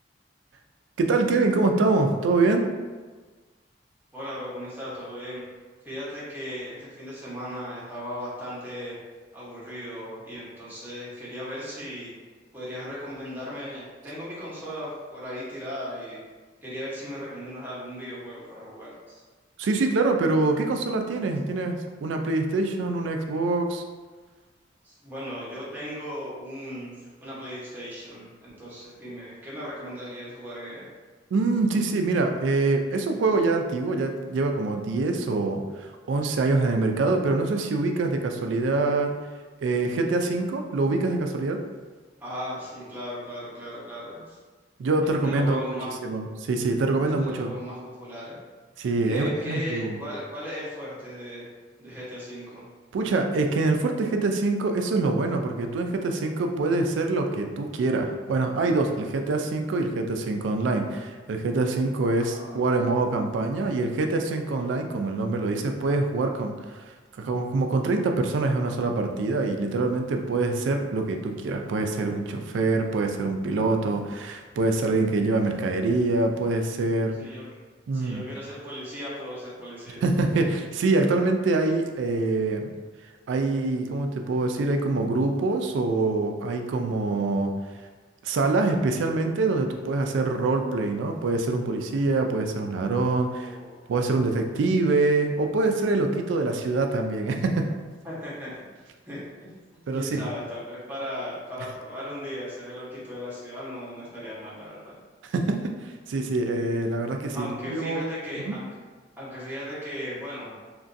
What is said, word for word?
¿Qué tal, Kevin? ¿Cómo estamos? ¿Todo bien? Hola, bro, ¿cómo estás? ¿Todo bien? Fíjate que este fin de semana estaba bastante aburrido y entonces quería ver si podrías recomendarme. Tengo mi consola por ahí tirada y quería ver si me recomiendas algún videojuego para jugar. Sí, sí, claro, pero ¿qué consola tienes? ¿Tienes una PlayStation, una Xbox? Bueno, yo tengo un, una PlayStation, entonces dime, ¿qué me recomendarías jugar? eh? Mm, sí, sí, mira, eh, es un juego ya antiguo, ya lleva como diez o once años en el mercado, pero no sé si ubicas de casualidad eh, G T A V, ¿lo ubicas de casualidad? Ah, sí, claro, claro, claro, claro. Yo te Es uno de los recomiendo juegos más, muchísimo. Sí, sí, te recomiendo uno de los juegos mucho. más populares. Sí, es, ¿Qué, es qué, muy cuál, bueno. cuál es el fuerte de, de G T A V? Pucha, es que en el fuerte G T A V eso es lo bueno, porque tú en G T A V puedes ser lo que tú quieras. Bueno, hay dos, el G T A V y el G T A V Online. El G T A V es jugar en modo campaña y el G T A V Online, como el nombre lo dice, puedes jugar con, con- como con treinta personas en una sola partida y literalmente puedes ser lo que tú quieras. Puedes ser un chofer, puedes ser un piloto, puedes ser alguien que lleva mercadería, puedes Si yo, ser... si yo quiero mm, ser policía, puedo ser policía. Sí, actualmente hay, eh, hay, ¿cómo te puedo decir? Hay como grupos o hay como salas especialmente donde tú puedes hacer roleplay, ¿no? Puedes ser un policía, puedes ser un ladrón, puedes ser un detective o puedes ser el loquito de la ciudad también. Pero ¿Quién sabe? sí. Tal vez para, para probar un día ser el loquito de la ciudad no, no estaría mal, la verdad. Sí, sí, eh, la verdad que sí. Aunque fíjate Yo... que, aunque, ¿Mm? aunque fíjate que, bueno.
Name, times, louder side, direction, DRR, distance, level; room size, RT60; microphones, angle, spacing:
voice 1, 1.0-2.6 19.6-23.8 31.3-39.1 39.6-41.6 44.8-45.7 46.0-47.5 48.8-50.0 52.9-66.8 67.2-77.2 77.9-78.3 80.0-82.7 83.3-87.5 88.2-93.6 93.9-97.7 99.9-100.2 105.3-105.7 106.1-108.1 108.5-108.6, right 3 dB, 85° right, 4 dB, 0.3 m, -25 dB
voice 2, 4.1-5.4 5.8-8.9 9.3-12.1 12.5-16.2 16.6-18.9 24.8-30.9 42.2-44.4 45.0-45.9 47.1-48.4 49.1-51.4 51.8-52.7 62.1-62.9 77.2-77.5 77.9-80.0 93.2-93.9 98.0-98.7 99.1-105.0 107.3-108.7 109.2-110.5, equal, 10° right, -8 dB, 0.9 m, -37 dB
2.9 x 2.5 x 2.5 m, 1.4 s
head